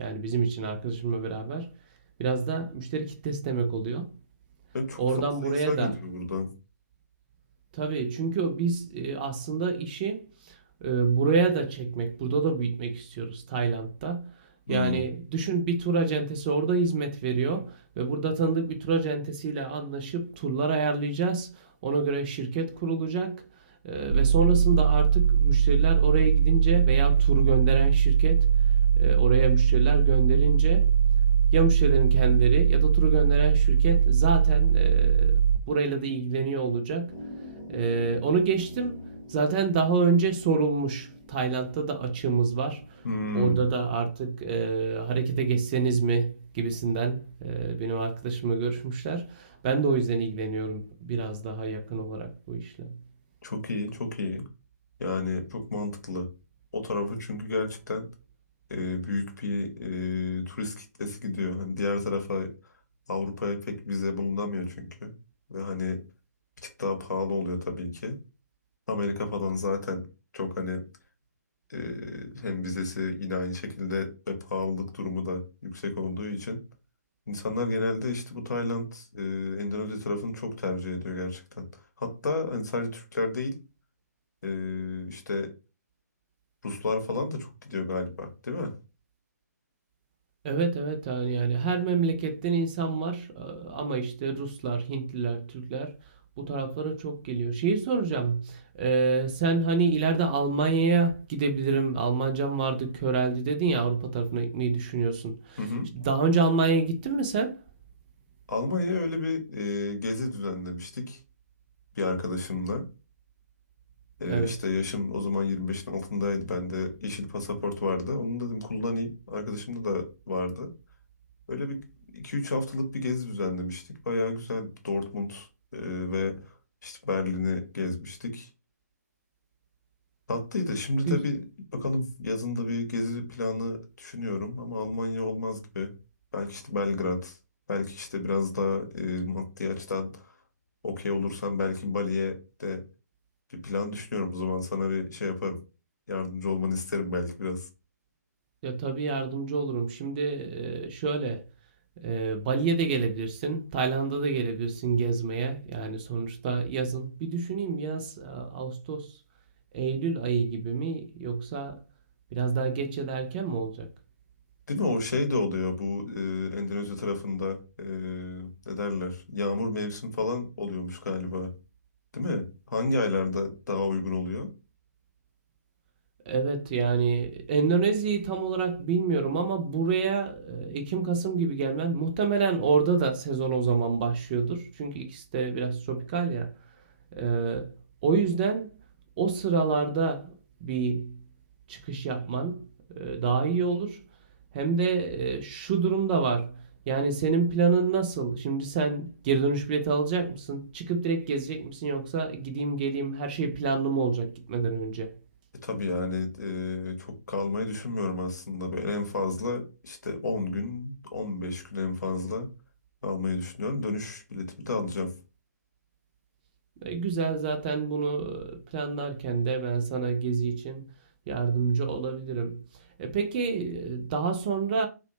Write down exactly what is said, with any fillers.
Yani bizim için arkadaşımla beraber. Biraz da müşteri kitlesi demek oluyor. Yani çok Oradan buraya da. Buradan. Tabii, çünkü biz e, aslında işi e, buraya da çekmek, burada da büyütmek istiyoruz, Tayland'da. Yani hmm. düşün, bir tur acentesi orada hizmet veriyor ve burada tanıdık bir tur acentesiyle anlaşıp turlar ayarlayacağız. Ona göre şirket kurulacak e, ve sonrasında artık müşteriler oraya gidince veya tur gönderen şirket e, oraya müşteriler gönderince ya müşterilerin kendileri ya da turu gönderen şirket zaten e, burayla da ilgileniyor olacak. E, onu geçtim. Zaten daha önce sorulmuş. Tayland'da da açığımız var. Hmm. Orada da artık e, harekete geçseniz mi gibisinden e, benim arkadaşımla görüşmüşler. Ben de o yüzden ilgileniyorum biraz daha yakın olarak bu işle. Çok iyi, çok iyi. Yani çok mantıklı. O tarafa çünkü gerçekten e, büyük bir e, turist kitlesi gidiyor. Hani diğer tarafa, Avrupa'ya pek vize bulunamıyor çünkü. Ve hani bir tık daha pahalı oluyor tabii ki. Amerika falan zaten çok hani e, hem vizesi yine aynı şekilde ve pahalılık durumu da yüksek olduğu için insanlar genelde işte bu Tayland, e, Endonezya tarafını çok tercih ediyor gerçekten. Hatta hani sadece Türkler değil, e, işte Ruslar falan da çok gidiyor galiba, değil mi? Evet evet, yani yani her memleketten insan var. Ee, ama işte Ruslar, Hintliler, Türkler bu taraflara çok geliyor. Şeyi soracağım. Ee, sen hani ileride Almanya'ya gidebilirim, Almancam vardı, köreldi dedin ya, Avrupa tarafına gitmeyi düşünüyorsun. Hı hı. Daha önce Almanya'ya gittin mi sen? Almanya'ya öyle bir e, gezi düzenlemiştik bir arkadaşımla. E, Evet. işte yaşım o zaman yirmi beşin altındaydı. Bende yeşil pasaport vardı. Onu dedim kullanayım. Arkadaşımda da vardı. Öyle bir iki üç haftalık bir gezi düzenlemiştik. Bayağı güzel. Dortmund e, ve işte Berlin'i gezmiştik. Tatlıydı. Şimdi Güz- tabii bakalım, yazında bir gezi planı düşünüyorum ama Almanya olmaz gibi. Belki işte Belgrad, belki işte biraz daha e, maddi açıdan okey olursam belki Bali'ye de bir plan düşünüyorum. O zaman sana bir şey yaparım. Yardımcı olmanı isterim belki biraz. Ya tabii yardımcı olurum. Şimdi e, şöyle e, Bali'ye de gelebilirsin, Tayland'a da gelebilirsin gezmeye. Yani sonuçta yazın. Bir düşüneyim, yaz e, Ağustos, Eylül ayı gibi mi yoksa biraz daha geç ya da erken mi olacak? Değil mi? O şey de oluyor bu e, Endonezya tarafında, e, ne derler? Yağmur mevsim falan oluyormuş galiba. Değil mi? Hangi aylarda daha uygun oluyor? Evet, yani Endonezya'yı tam olarak bilmiyorum ama buraya e, Ekim-Kasım gibi gelmen muhtemelen, orada da sezon o zaman başlıyordur. Çünkü ikisi de biraz tropikal ya. E, O yüzden o sıralarda bir çıkış yapman e, daha iyi olur. Hem de e, şu durum da var. Yani senin planın nasıl? Şimdi sen geri dönüş bileti alacak mısın? Çıkıp direkt gezecek misin yoksa gideyim geleyim her şey planlı mı olacak gitmeden önce? E, tabii yani e, çok kalmayı düşünmüyorum aslında. Böyle en fazla işte on gün, on beş gün en fazla kalmayı düşünüyorum. Dönüş biletimi de alacağım. E, güzel, zaten bunu planlarken de ben sana gezi için yardımcı olabilirim. E, peki e, daha sonra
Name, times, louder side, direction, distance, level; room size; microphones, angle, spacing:
voice 1, 0.0-1.7 2.2-4.1 5.0-5.9 7.7-10.3 10.8-14.3 14.7-23.4 23.8-28.5 29.0-30.9 31.5-35.4 35.7-37.2 37.7-42.8 43.3-53.0 90.4-96.0 96.4-105.6 105.9-107.6 114.3-114.6 131.1-131.2 148.6-151.4 152.0-159.1 159.7-161.8 162.3-163.9 176.3-186.5 187.1-187.7 188.0-188.8 189.2-190.3 190.6-191.2 191.7-192.6 193.0-194.0 194.5-196.6 196.9-205.1 216.8-220.8 221.3-222.6 223.0-224.9, right 5 dB, 30° right, 0.5 m, -27 dB
voice 2, 4.7-6.5 14.7-15.0 43.0-43.6 53.4-54.5 55.0-56.2 56.7-58.1 58.7-62.5 63.1-65.1 65.5-66.0 66.8-68.2 68.9-70.0 70.3-70.8 71.7-76.6 77.3-81.6 82.0-83.6 84.4-85.5 86.6-88.7 105.6-105.9 108.5-111.2 112.0-112.8 114.2-120.7 121.5-121.8 122.1-125.5 125.7-126.4 126.8-128.5 130.3-131.4 131.7-135.9 136.3-137.3 137.7-140.1 140.8-142.8 143.5-145.6 146.1-147.7 164.7-171.5 172.1-174.5 205.6-212.5 213.0-215.1, left 3 dB, 75° left, 0.8 m, -30 dB
sound 1, 24.1-35.6, right 8 dB, 80° right, 0.6 m, -20 dB
sound 2, 37.1-44.1, left 1 dB, 20° left, 0.7 m, -45 dB
2.5 x 2.2 x 2.9 m
figure-of-eight pair, 145°, 9 cm